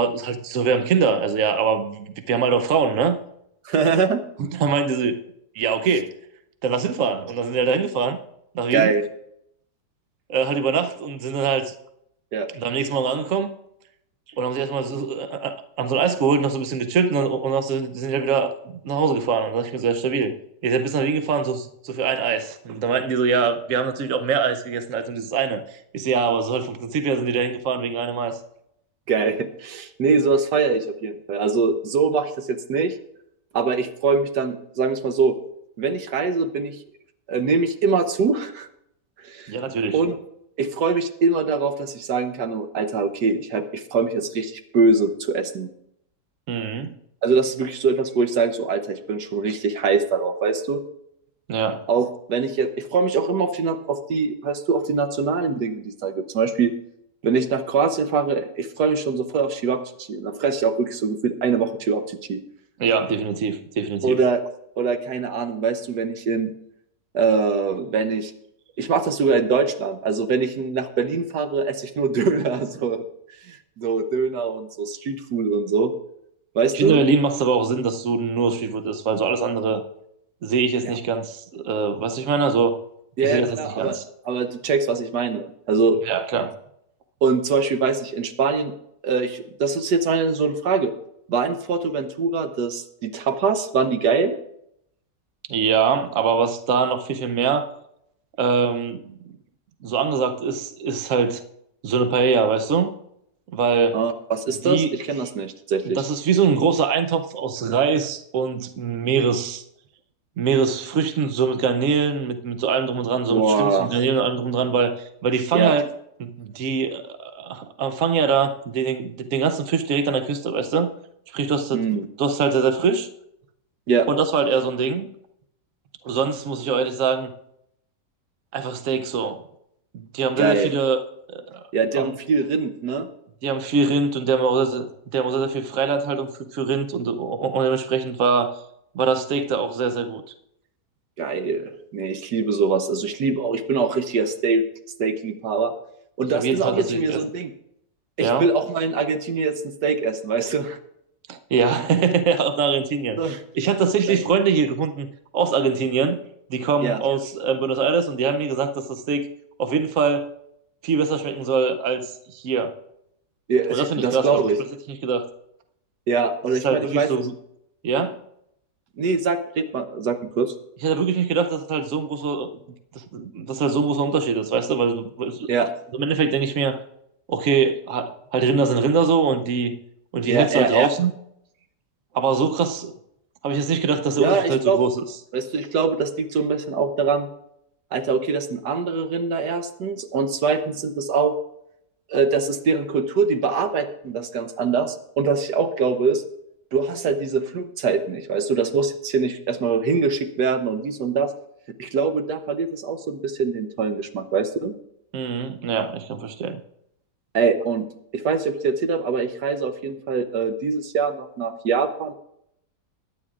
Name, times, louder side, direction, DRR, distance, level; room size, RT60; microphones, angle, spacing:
voice 1, 0.0-3.2 4.4-5.2 5.5-6.1 6.6-8.2 8.5-8.9 10.3-11.7 12.5-13.5 14.4-18.5 18.8-20.4 20.6-28.4 39.5-40.0 46.5-46.9 51.5-51.8 62.8-64.2 76.7-79.8 80.4-82.8 83.2-84.0 86.1-86.6 95.5-97.7 98.4-99.4 99.8-101.4 101.8-102.9 103.5-104.0 104.6-104.9 105.9-109.6 110.4-115.8 116.2-120.9 121.3-121.9 122.2-123.1 124.1-125.1 126.0-127.3 128.5-129.4 129.9-131.0 131.3-131.6 131.9-132.1 133.4-138.6 138.9-140.2 146.3-147.2 148.2-148.5 151.3-155.1 155.3-156.2 156.5-159.3 159.6-160.3 160.8-162.7 163.7-164.4 165.0-165.3 166.6-167.3 167.8-168.2 170.8-172.5 172.9-175.5 175.9-176.8 177.3-179.8 180.1-181.1 182.1-182.9 183.4-185.0 205.1-206.6, right 5 dB, 60° right, 9 dB, 0.9 m, -23 dB
voice 2, 3.6-4.2 8.7-9.0 12.3-12.5 29.1-33.0 33.5-35.4 35.8-36.8 37.3-38.7 39.2-39.5 39.9-40.2 40.6-45.7 47.2-50.8 51.9-56.7 57.2-62.4 64.0-64.4 64.8-66.5 67.1-68.3 68.8-73.1 73.5-75.9 76.5-77.0 80.8-81.0 83.2-84.0 84.3-86.0 87.2-88.7 89.0-90.9 91.3-94.4 103.9-106.0 113.3-113.9 115.5-115.7 121.7-122.1 123.9-124.1 130.4-130.7 131.7-133.1 141.2-144.6 145.0-145.7 146.2-147.5 148.2-150.8 153.2-153.4 154.1-154.2 156.8-157.0 163.5-164.6 166.1-167.1 169.0-170.5 175.5-175.7 180.3-180.9 184.2-184.8 185.3-187.3 187.9-191.4 192.1-196.2 196.7-201.3 201.8-204.7 207.3-212.1, right 5 dB, 75° right, 9 dB, 1.4 m, -23 dB
21.0 x 9.2 x 2.4 m, 0.76 s
omnidirectional pair, 1.8 m